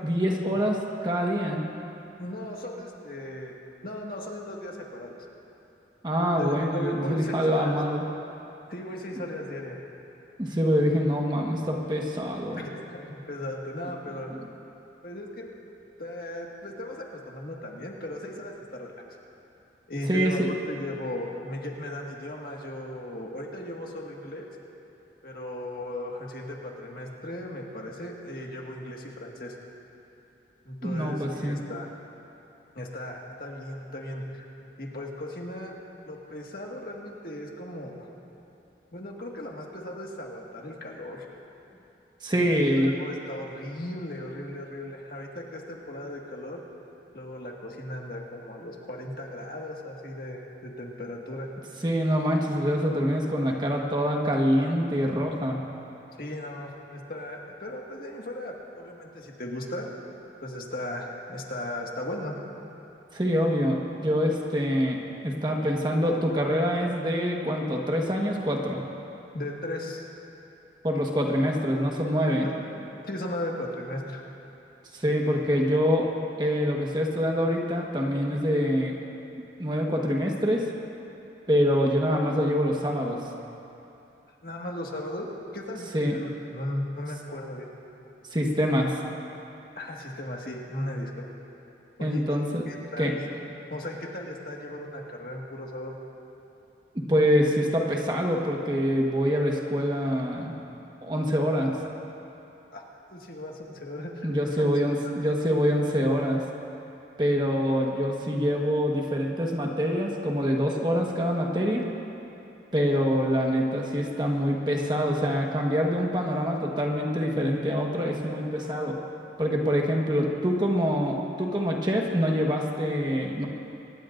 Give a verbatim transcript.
diez horas cada día. No, son este. No, no, son dos días separados. Ah, bueno, yo dije, a la madre. Sí, güey, seis horas diarias. Sí, güey, dije, no, mames, está pesado. Pesado, no, pero. Pues es que. Te, pues te vas acostumbrando también, pero seis horas está relax. Y sí, yo, sí. Llevo, me, me dan idiomas, yo. Ahorita llevo solo inglés, pero el siguiente cuatrimestre, me parece, eh, llevo inglés y francés. Entonces, no, pues sí. Está, está, está bien, está bien. Y pues cocina, lo pesado realmente es como. Bueno, creo que lo más pesado es aguantar el calor. Sí. El calor está horrible, horrible, horrible. Ahorita que es temporada de calor, luego la cocina anda como a los cuarenta grados, así de, de temperatura. Sí, no manches, ya te terminas con la cara toda caliente y roja. Sí, no, está. Pero pues de ahí fuera, obviamente si te gusta, pues está, está, está bueno. Sí, obvio. Yo este estaba pensando, ¿tu carrera es de cuánto? ¿Tres años? ¿Cuatro? De tres. Por los cuatrimestres, ¿no? Son nueve. Sí, son nueve cuatrimestres. Sí, porque yo eh, lo que estoy estudiando ahorita también es de nueve cuatrimestres, pero yo nada más lo llevo los sábados. ¿Nada más los sábados? ¿Qué tal? Sí. No, no me acuerdo bien. Sistemas. Ah, sistemas, sí, una disculpa. Entonces, ¿qué? ¿Qué? O sea, ¿qué tal está llevando una carrera en puro sábado? Pues sí está pesado porque voy a la escuela once horas. Ah, sí vas once horas. Yo sí voy once, yo sí voy once horas, pero yo sí llevo diferentes materias, como de dos horas cada materia, pero la neta sí está muy pesado, o sea, cambiar de un panorama totalmente diferente a otro es muy pesado. Porque, por ejemplo, tú como, tú como chef no llevaste, no,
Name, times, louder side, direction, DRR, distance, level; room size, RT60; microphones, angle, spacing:
voice 1, 0.0-0.8 1.0-1.6 6.0-8.0 10.4-12.6 14.3-14.4 20.1-20.5 30.8-31.6 42.2-42.9 51.8-55.6 63.1-65.0 65.2-68.8 70.8-72.5 74.9-76.1 76.4-79.0 79.6-80.7 81.5-83.2 85.9-86.2 88.3-88.9 92.0-92.6 93.0-93.1 97.1-100.5 101.0-101.7 104.2-106.4 107.2-111.9 112.7-119.0 119.4-123.5, equal, 25° right, -1 dB, 1.3 m, -25 dB
voice 2, 2.2-3.5 3.8-5.3 6.4-7.8 8.7-9.8 12.5-14.3 15.0-15.4 16.0-18.9 19.9-24.5 25.2-29.5 30.6-31.9 32.7-34.5 34.8-35.7 36.0-38.1 38.9-41.3 42.3-46.6 47.1-51.5 56.1-59.9 60.4-62.4 69.3-70.0 72.3-72.6 73.0-74.2 84.4-87.7 89.8-91.3 92.0-92.3 92.7-93.2 93.7-96.0 102.7-102.8 103.1-105.1 112.8-113.1, left 1 dB, 55° left, -1 dB, 1.8 m, -37 dB
24.5 x 20.0 x 2.6 m, 2.9 s
head